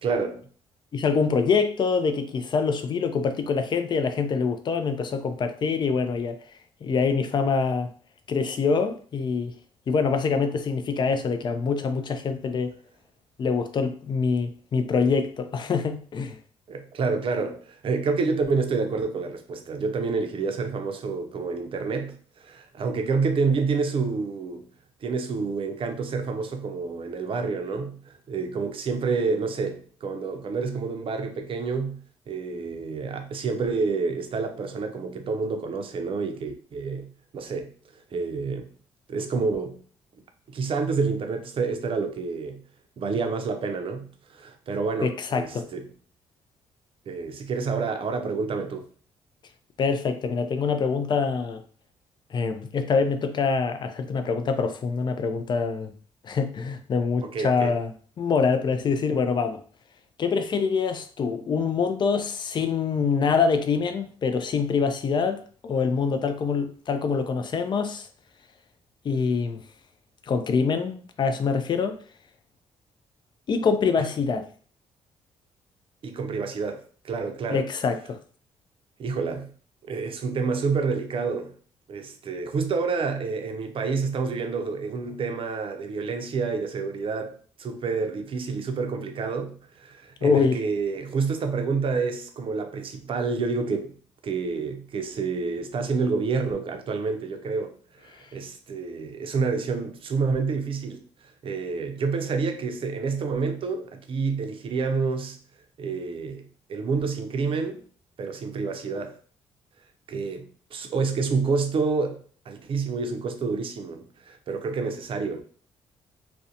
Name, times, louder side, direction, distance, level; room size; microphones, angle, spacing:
voice 1, 0.0-0.4 16.7-24.7 25.0-32.0 32.3-37.7 38.1-38.7 39.1-39.8 40.5-42.6 43.0-45.9 47.1-48.9 57.2-57.8 74.0-74.1 76.0-77.7 79.0-79.5 79.9-81.5 81.9-93.9 94.2-101.0 101.4-105.4 105.8-107.9 108.2-109.2 110.1-115.4, right 4 dB, 50° right, 0.5 m, -28 dB
voice 2, 0.9-6.4 6.8-7.9 8.3-9.5 9.9-12.7 13.4-16.4 45.0-45.7 49.8-51.6 52.3-55.9 56.2-57.9 58.2-59.6 60.2-68.1 69.0-69.6 70.3-72.0 73.5-74.5 77.5-78.2 90.2-90.6, left 5 dB, 40° left, 0.4 m, -25 dB
2.5 x 2.1 x 2.7 m
cardioid pair, 80°, 12 cm